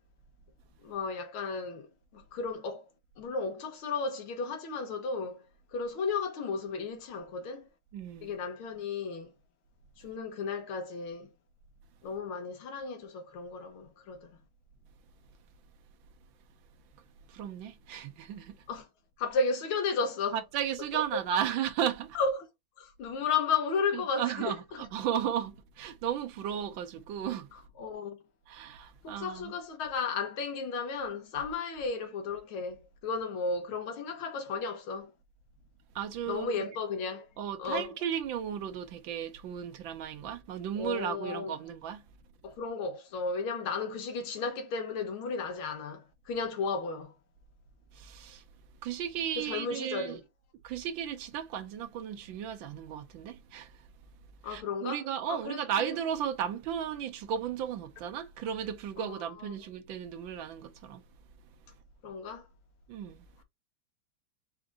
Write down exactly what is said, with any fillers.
어, 약간 막 그런 억, 물론 억척스러워지기도 하지만서도 그런 소녀 같은 모습을 잃지 않거든? 음. 이게 남편이 죽는 그날까지 너무 많이 사랑해줘서 그런 거라고 그러더라. 부럽네. 갑자기 숙연해졌어. 갑자기 숙연하다. 눈물 한 방울 흐를 것 같아. 어, 너무 부러워가지고. 어, 폭삭수가 쓰다가 안 땡긴다면 쌈마이웨이를 보도록 해. 그거는 뭐 그런 거 생각할 거 전혀 없어. 아주 너무 예뻐 그냥. 어, 타임킬링용으로도 되게 좋은 드라마인 거야? 막 눈물 어... 나고 이런 거 없는 거야? 어, 그런 거 없어. 왜냐면 나는 그 시기 지났기 때문에 눈물이 나지 않아. 그냥 좋아 보여. 그 시기를, 그 젊은 시절이. 그 시기를 지났고 안 지났고는 중요하지 않은 것 같은데? 아, 그런가? 우리가, 어, 아, 우리가 나이 들어서 남편이 죽어본 적은 없잖아? 그럼에도 불구하고 남편이 죽을 때는 눈물 나는 것처럼. 그런가? 응.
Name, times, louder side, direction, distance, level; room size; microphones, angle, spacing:
voice 1, 0.8-2.8 3.2-7.7 8.2-9.4 10.0-11.3 12.0-14.4 18.7-18.9 19.2-20.4 21.1-21.4 22.2-22.5 22.8-24.9 27.8-28.2 29.0-35.1 36.3-37.3 37.6-37.9 40.8-41.6 42.4-47.1 49.4-50.2 54.4-55.0 55.3-56.0 59.0-59.6 62.0-62.5, left 4 dB, 90° left, 1.9 m, -34 dB
voice 2, 7.9-8.4 17.3-18.7 20.3-22.2 24.2-27.6 28.5-29.5 35.9-36.8 37.4-42.0 47.9-48.4 48.8-50.2 50.6-53.9 54.4-61.0 62.9-63.2, right 9 dB, 75° right, 1.5 m, -35 dB
4.8 x 2.5 x 3.7 m
omnidirectional pair, 2.2 m